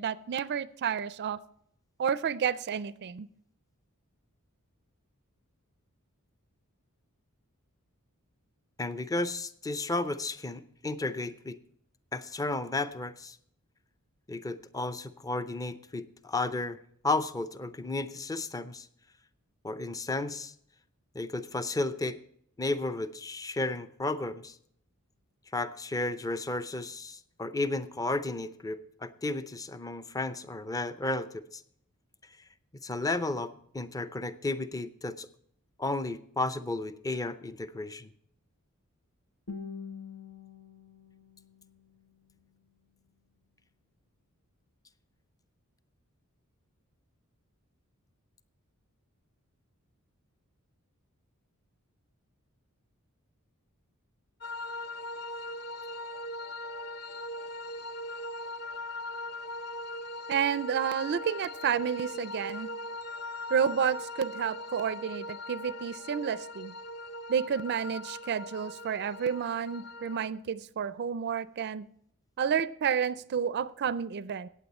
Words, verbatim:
that never tires of or forgets anything. And because these robots can integrate with external networks, they could also coordinate with other households or community systems. For instance, they could facilitate neighborhood sharing programs, track shared resources, or even coordinate group activities among friends or rela- relatives. It's a level of interconnectivity that's only possible with A R integration. And uh, looking at families again, robots could help coordinate activities seamlessly. They could manage schedules for everyone, remind kids for homework, and alert parents to upcoming events.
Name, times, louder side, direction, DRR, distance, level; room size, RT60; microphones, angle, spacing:
voice 1, 0.0-1.4 2.0-3.3 60.3-62.7 63.5-66.7 67.3-71.9 72.4-74.5, right 7 dB, 50° right, 16 dB, 0.4 m, -30 dB
voice 2, 8.8-11.6 12.1-13.4 14.3-16.8 17.0-18.9 19.6-20.5 21.1-22.2 22.6-24.6 25.5-31.6 32.8-35.3 35.8-38.1, left 2 dB, 15° left, 12 dB, 0.5 m, -33 dB
Guitar, 39.5-42.5, left 5 dB, 75° left, 1.1 m, -45 dB
sound 1, 54.4-70.3, left 1 dB, 45° left, 0.9 m, -40 dB
15.0 x 9.2 x 4.2 m, 0.67 s
head